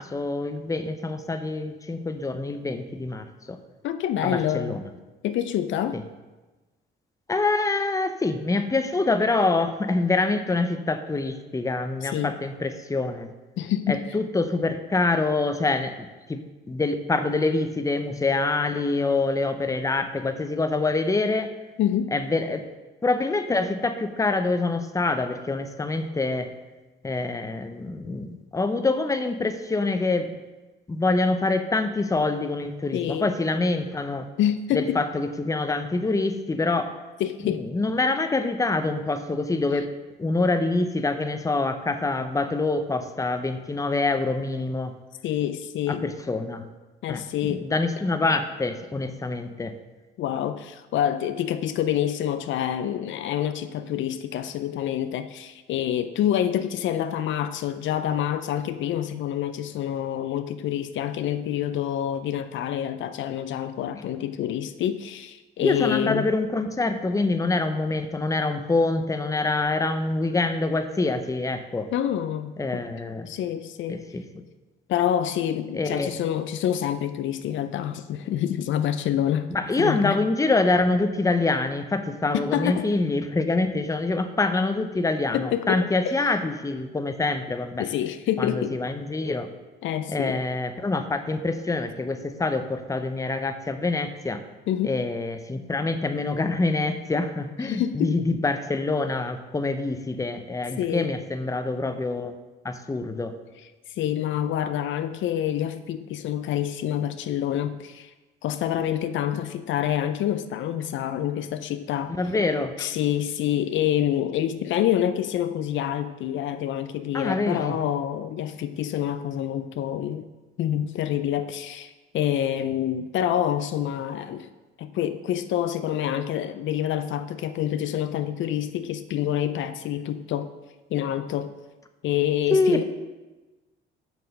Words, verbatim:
So il ve siamo stati cinque giorni, il venti di marzo Ah, che a Barcellona. bello! Ti è piaciuta? Sì. Eh, sì, mi è piaciuta, però è veramente una città turistica, mi ha fatto Sì. impressione. È tutto super caro, cioè, ne- ti- del- parlo delle visite museali o le opere d'arte, qualsiasi cosa vuoi vedere, è, Mhm. ver- è probabilmente la città più cara dove sono stata, perché onestamente ehm, ho avuto come l'impressione che vogliano fare tanti soldi con il turismo. Poi si Sì. lamentano del fatto che ci siano tanti turisti, però mh, Sì. non mi era mai capitato un posto così dove un'ora di visita, che ne so, a casa Batlló costa ventinove euro minimo Sì, a sì. persona. Eh Eh, da sì. nessuna parte, onestamente. Wow, guarda, ti, ti capisco benissimo, cioè mh, è una città turistica assolutamente. E tu hai detto che ci sei andata a marzo, già da marzo, anche prima secondo me ci sono molti turisti, anche nel periodo di Natale in realtà c'erano già ancora tanti turisti. Io sono andata per E un concerto, quindi non era un momento, non era un ponte, non era, era un weekend qualsiasi, ecco. no, ok, Eh, sì, sì, sì. sì, sì. Però sì, cioè ci E- sono, ci sono sempre i turisti in realtà a Barcellona, Ma io andavo in sempre. giro ed erano tutti italiani, infatti stavo con i miei figli, praticamente dicevano, diceva, ma parlano tutti italiano, tanti asiatici, come sempre, vabbè, quando si va Sì. in giro. Eh sì. Eh, però mi ha fatto impressione perché quest'estate ho portato i miei ragazzi a Venezia Mhm. e sinceramente è meno cara Venezia di, di Barcellona come visite, eh, il che mi è Sì. sembrato proprio assurdo. Sì, ma guarda, anche gli affitti sono carissimi a Barcellona. Costa veramente tanto affittare anche una stanza in questa città. Davvero? Sì, sì, e, e gli stipendi non è che siano così alti, eh, devo anche Ah, dire, vedi? però gli affitti sono una cosa molto terribile. Ehm, però, insomma, è que- questo secondo me anche deriva dal fatto che appunto ci sono tanti turisti che spingono i prezzi di tutto in alto. E Sì, spin-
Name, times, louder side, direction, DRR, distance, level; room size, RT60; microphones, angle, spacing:
voice 1, 0.0-3.6 4.2-4.8 5.9-6.0 7.3-13.3 13.9-21.5 22.1-22.6 23.0-26.5 27.0-30.3 30.9-34.3 34.7-36.9 37.5-39.9 40.2-45.0 45.9-46.6 47.1-49.7 65.6-71.9 72.6-73.3 73.9-74.4 75.7-76.1 79.5-87.9 88.4-89.5 90.1-94.4 94.8-102.3 102.6-103.3 112.1-112.9 117.1-117.8 132.5-132.8, left 3 dB, 15° left, 8 dB, 0.7 m, -25 dB
voice 2, 3.8-4.8 5.2-6.0 12.0-12.4 13.6-14.0 21.8-22.1 32.9-33.3 34.4-35.0 37.2-37.7 45.2-46.1 47.0-47.7 50.2-66.3 71.9-72.9 73.3-74.1 74.9-80.2 82.3-82.9 85.3-86.2 87.8-88.8 89.8-90.4 94.7-95.0 97.6-98.3 100.8-101.1 104.0-108.1 108.4-112.1 112.8-120.3 120.6-124.5 124.8-130.5 130.9-131.5 132.0-132.8, left 10 dB, 75° left, 11 dB, 0.5 m, -27 dB
6.9 x 6.0 x 5.2 m, 1.2 s
cardioid pair, 90°, 20 cm